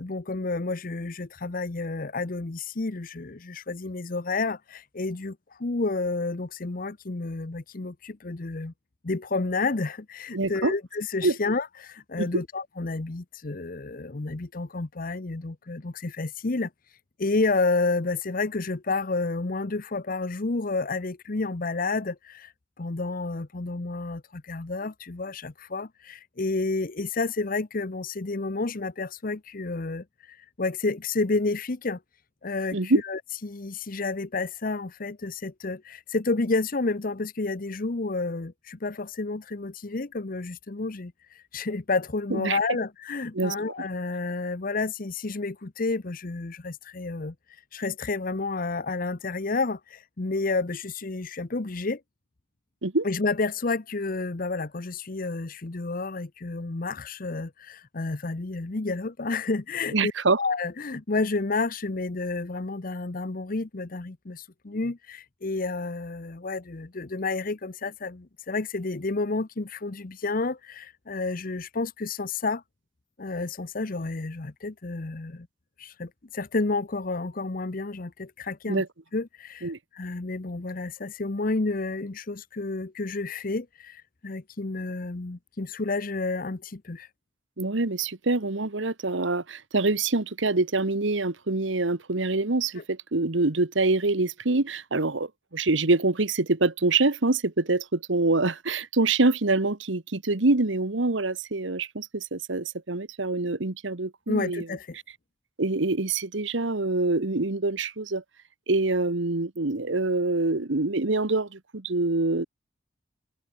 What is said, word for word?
Bon, comme, heu, moi je je travaille, heu, à domicile, je je choisis mes horaires et du coup, heu, donc c'est moi qui me bah, qui m'occupe de des promenades de D'accord. de ce chien, Mmh heu, mh. d'autant qu'on habite, heu, on habite en campagne donc heu, donc c'est facile et heu, bah, c'est vrai que je pars, heu, au moins deux fois par jour, heu, avec lui en balade pendant, heu, pendant au moins trois quarts d'heure, tu vois, à chaque fois et et ça, c'est vrai que bon, c'est des moments, je m'aperçois que, heu, ouais, que c'est que c'est bénéfique, heu, Mmh que mh. si si j'avais pas ça, en fait, cette, heu, cette obligation en même temps, parce qu'il y a des jours où, heu, je suis pas forcément très motivée comme, heu, justement j'ai j'ai pas trop le moral, Bien hein, sûr. heu, voilà, si si je m'écoutais, bah, je je resterais, heu, je resterais vraiment à à l'intérieur mais heu, bah, je suis je suis un peu obligée Mmh mh. et je m'aperçois que, bah, voilà, quand je suis, heu, je suis dehors et qu'on marche, heu heu, enfin lui, heu, lui galope, hein et D'accord. moi, heu, moi je marche mais de vraiment d'un d'un bon rythme, d'un rythme soutenu et heu, ouais, de de de m'aérer comme ça, ça m c'est vrai que c'est des des moments qui me font du bien, heu, je je pense que sans ça, heu, sans ça, j'aurais j'aurais peut-être, heu, je serais certainement encore, heu, encore moins bien, j'aurais peut-être craqué un petit D'accord. peu, Oui. heu, mais bon, voilà, ça c'est au moins une, heu, une chose que que je fais, heu, qui me qui me soulage, heu, un petit peu. Ouais, mais super, au moins, voilà, tu as tu as réussi, en tout cas, à déterminer un premier un premier élément, c'est le Mmh. fait que de de t'aérer l'esprit. Alors, heu, j'ai j'ai bien compris que c'était pas de ton chef, hein, c'est peut-être ton, heu, ton chien, finalement, qui qui te guide, mais au moins, voilà, c'est, heu, je pense que ça ça ça permet de faire une une pierre deux coups Ouais, tout et à heu fait. et et et c'est déjà, heu, u une bonne chose et hem, heu, mais mais en dehors, du coup, de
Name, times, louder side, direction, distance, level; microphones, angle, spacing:
voice 1, 0.0-8.7 9.0-16.7 17.2-22.5 22.8-32.0 32.4-41.1 41.5-47.3 47.7-52.0 53.0-60.1 60.4-72.6 73.2-75.5 75.8-78.8 79.1-87.1 104.3-105.0, left 3 dB, 50° left, 0.9 m, -30 dB
voice 2, 10.3-10.7 11.2-11.4 12.2-12.3 32.7-33.0 42.3-42.6 43.3-43.5 52.8-53.1 59.9-60.4 78.7-78.9 79.6-79.8 87.6-104.7 105.6-108.2 108.7-112.5, right 3 dB, 90° right, 1.4 m, -25 dB
head